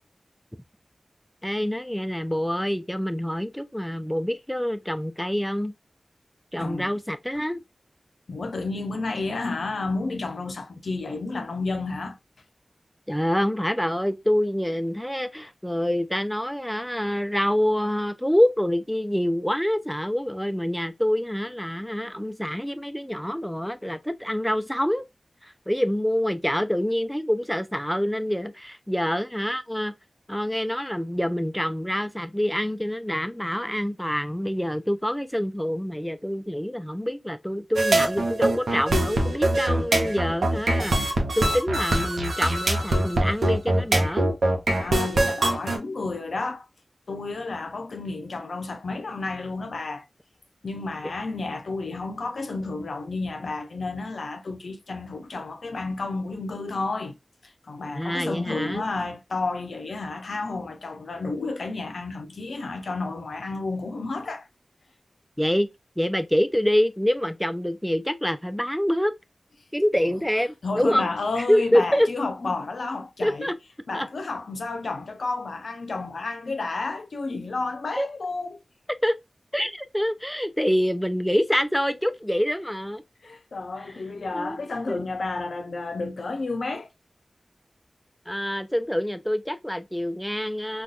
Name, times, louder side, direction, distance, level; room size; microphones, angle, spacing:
voice 1, 1.4-5.7 6.5-7.6 13.1-25.0 25.4-29.9 30.3-44.4 57.9-58.8 65.4-65.7 66.0-69.1 69.7-71.1 71.5-72.1 73.2-73.6 73.9-74.1 77.9-78.1 79.0-79.1 79.5-83.0 84.3-84.6 84.9-85.0 88.3-90.8, equal, 5° left, 0.3 m, -26 dB
voice 2, 6.6-6.9 8.3-12.2 44.7-46.7 47.1-50.1 50.6-57.1 57.4-64.5 70.0-70.2 70.6-73.5 73.9-78.6 83.2-86.9, left 3 dB, 85° left, 0.5 m, -31 dB
sound 1, 37.8-45.8, right 1 dB, 85° right, 0.7 m, -23 dB
3.9 x 2.3 x 2.3 m
cardioid pair, 40°, 0 cm